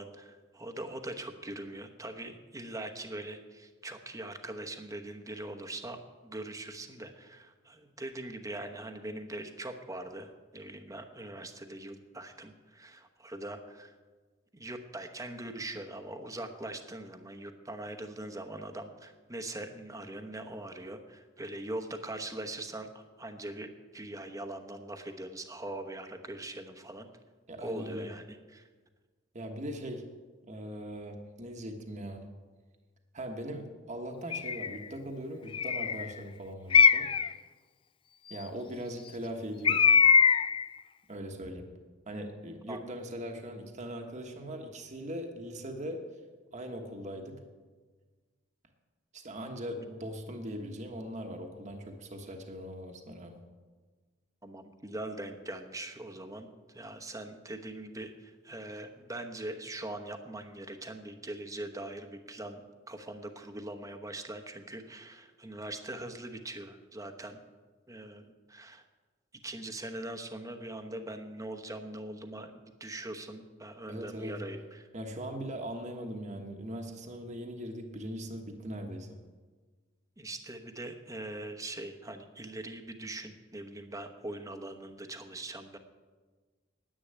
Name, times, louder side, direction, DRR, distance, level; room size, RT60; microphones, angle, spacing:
voice 1, 0.0-6.0 6.2-13.9 14.5-27.1 27.6-28.7 42.7-42.8 54.4-62.6 62.9-67.4 67.9-68.8 69.4-74.9 80.2-85.8, right 1 dB, 15° right, 7 dB, 1.0 m, -42 dB
voice 2, 27.5-28.1 29.3-30.1 30.5-32.3 33.1-37.1 38.3-39.9 41.1-41.7 42.1-46.0 46.5-47.4 49.1-53.4 73.9-74.4 74.9-79.2, equal, 40° right, 3 dB, 1.2 m, -40 dB
Bird, 34.3-34.8 35.5-36.1 36.7-37.3 39.6-40.6, left 6 dB, 25° left, 0.3 m, -22 dB
10.0 x 8.7 x 9.9 m, 1.4 s
head